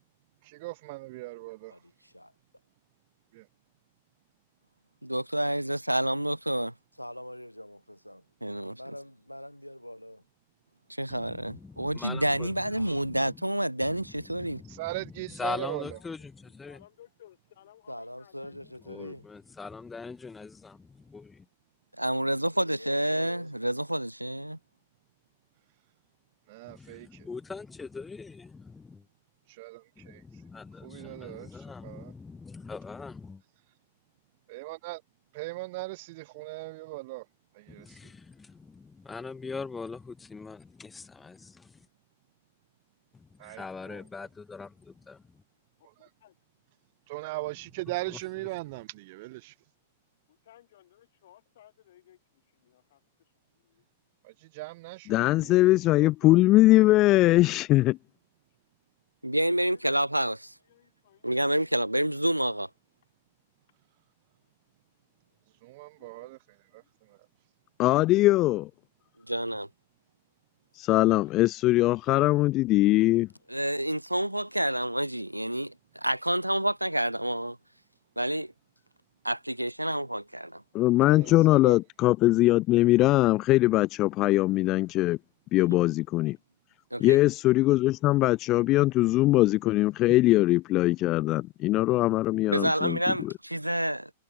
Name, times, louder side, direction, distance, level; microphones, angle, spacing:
voice 1, 0.4-1.8 3.3-3.5 14.7-16.0 23.2-23.3 26.5-27.3 29.5-30.2 30.8-32.1 34.5-35.0 35.3-37.3 37.5-38.1 43.4-44.0 46.0-46.1 47.1-49.5 54.2-56.4 65.6-67.2 81.1-81.8, right 21 dB, 45° right, 1.2 m, -40 dB
voice 2, 1.7-2.3 7.0-8.2 8.6-10.2 17.9-19.3 22.5-23.5, equal, 90° left, 1.8 m, -44 dB
voice 3, 5.0-6.7 8.4-8.8 11.0-14.6 22.0-24.6 59.2-60.5 61.2-62.7 69.3-69.7 73.5-77.6 78.2-78.5 79.2-80.6 86.9-87.2 92.5-94.1, right 1 dB, 90° right, 0.6 m, -28 dB
voice 4, 11.1-13.4 13.8-15.0 15.3-16.8 18.8-21.5 26.7-29.1 30.0-33.4 37.7-41.9 43.1-45.4 48.1-48.2, left 4 dB, 10° left, 1.3 m, -42 dB
voice 5, 15.7-18.9 45.8-46.4 50.3-53.9 56.3-56.5 60.7-61.5 64.4-64.5 65.1-65.4 65.8-66.3 66.7-66.9, left 12 dB, 55° left, 6.6 m, -59 dB
voice 6, 55.1-58.0 67.8-68.7 70.7-73.3 80.7-85.2 85.5-86.4 87.0-93.3, left 17 dB, 35° left, 0.6 m, -21 dB
figure-of-eight pair, 100°, 0 cm